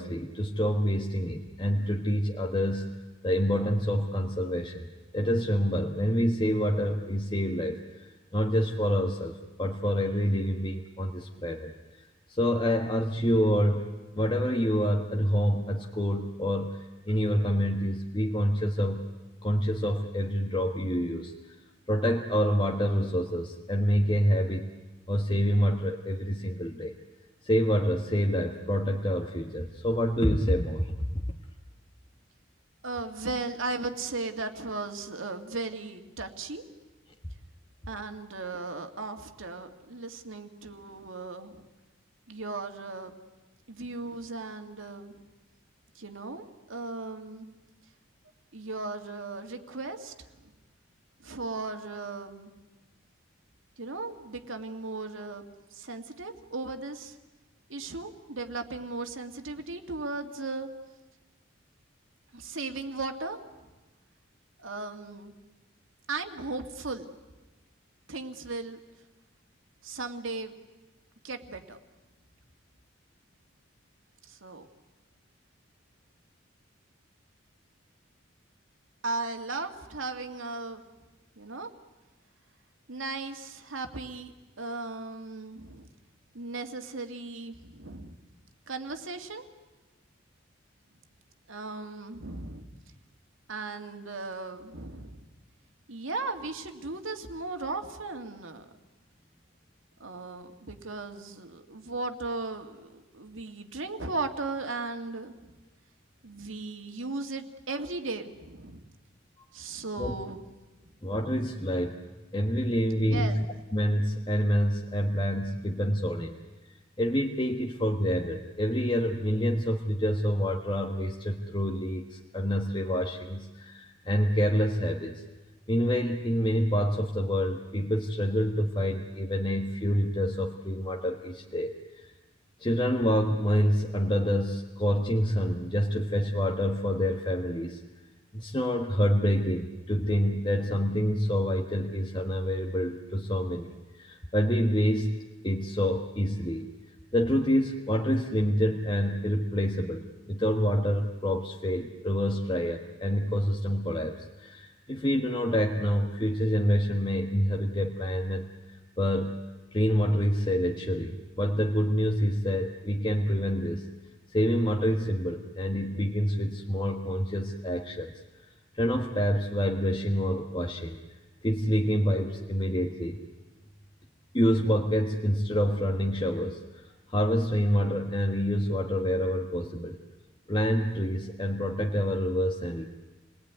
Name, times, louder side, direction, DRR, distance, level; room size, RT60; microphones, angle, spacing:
voice 1, 0.0-3.0 3.2-11.7 12.0-12.1 12.4-13.9 14.1-19.1 19.4-21.5 21.9-24.7 25.1-27.0 27.4-31.0 110.0-110.1 111.0-112.0 112.3-113.4 113.7-116.4 117.0-125.2 125.7-132.1 132.6-137.8 138.3-145.2 145.4-146.7 147.1-158.5 159.0-159.4 159.7-163.9 164.3-168.1 168.4-171.0 171.4-173.2 174.3-180.0 180.5-182.9, equal, 25° left, 1 dB, 1.4 m, -27 dB
voice 2, 32.8-36.6 37.9-41.7 42.3-43.1 43.7-45.2 46.0-47.5 48.5-50.5 51.2-52.5 53.8-57.2 57.7-60.7 62.3-63.4 64.6-65.3 66.1-67.1 68.1-68.8 69.8-70.5 71.2-71.8 74.2-74.7 79.0-80.8 81.4-81.7 82.9-85.9 86.3-88.1 88.7-89.4 91.5-92.7 93.5-95.3 95.9-98.7 100.0-105.5 106.2-108.8 109.5-110.4 112.8-113.4, right 3 dB, 85° right, 6 dB, 2.2 m, -36 dB
29.0 x 20.0 x 9.6 m, 1.2 s
head